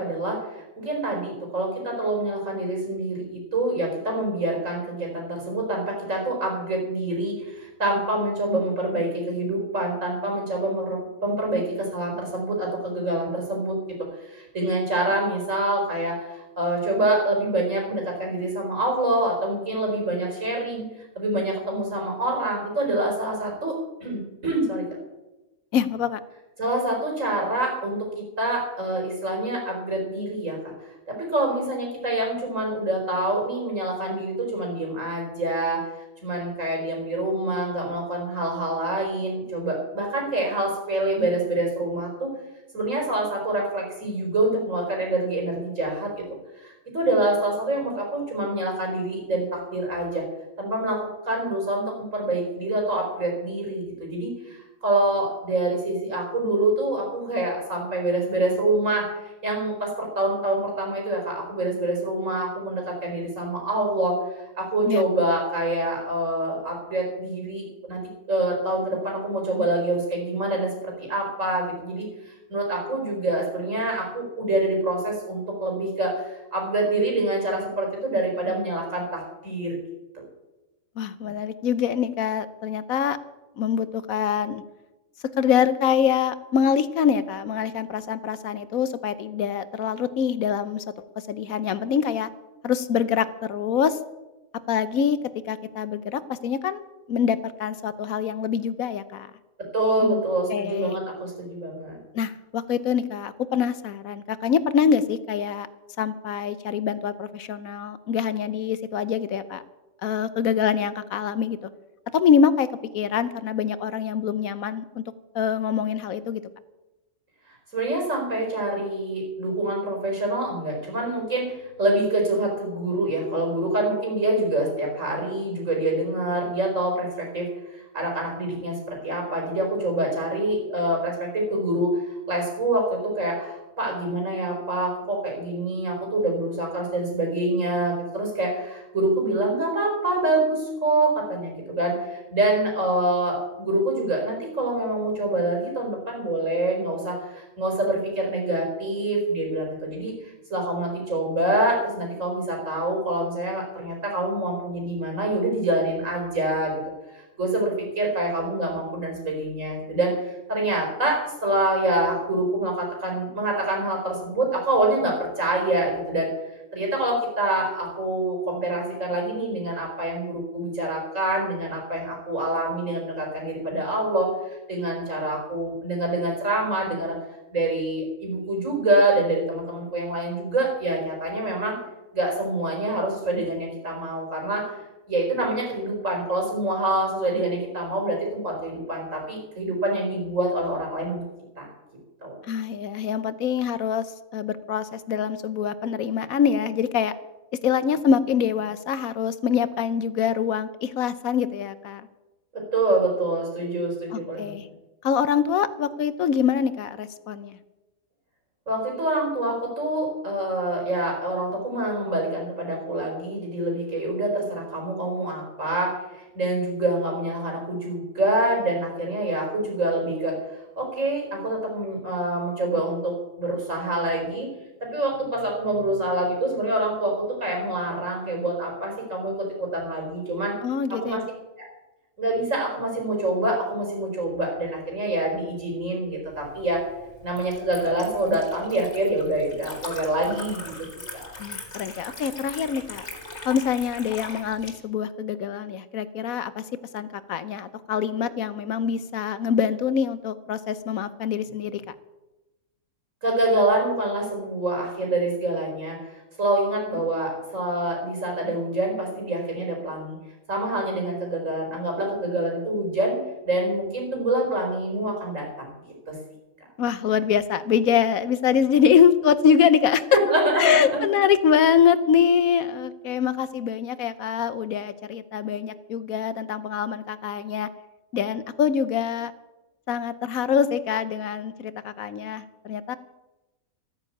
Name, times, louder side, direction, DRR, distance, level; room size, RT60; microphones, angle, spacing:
voice 1, 0.0-13.8 14.2-20.8 21.1-23.8 24.0-25.0 26.6-30.6 31.1-42.3 42.7-46.2 46.5-50.2 50.6-54.6 54.8-64.2 64.5-68.0 68.3-79.8 99.6-102.0 117.5-131.9 132.3-150.1 150.5-156.7 157.4-166.3 166.7-174.3 174.7-177.2 177.5-181.8 182.1-184.7 185.1-191.2 191.6-191.7 192.2-192.4 202.5-204.5 208.7-220.4 220.8-224.5 224.8-230.5 230.9-231.2 231.6-231.7 232.2-236.8 237.2-240.7 241.1-241.3 253.2-260.2 260.5-263.2 263.4-265.7 266.1-266.2 270.1-271.0, right 1 dB, 65° right, 1 dB, 4.8 m, -26 dB
voice 2, 25.7-26.2 64.9-65.1 81.0-83.2 83.6-84.6 85.4-90.8 91.2-92.3 92.6-94.0 94.7-95.2 95.5-99.3 100.0-100.2 100.5-101.0 102.1-105.7 106.0-109.6 110.0-111.6 112.1-112.7 112.9-115.0 115.3-116.4 192.5-197.2 197.5-202.0 204.1-204.7 205.0-207.6 230.6-231.3 241.4-243.0 243.4-246.6 246.9-251.8 266.8-270.1 270.6-277.7 278.1-279.3 279.9-283.0, left 8 dB, 80° left, 15 dB, 1.2 m, -24 dB
Liquid, 236.3-244.7, left 2 dB, 50° left, 2.7 m, -40 dB
13.5 x 9.8 x 8.6 m, 1.0 s
omnidirectional pair, 1.4 m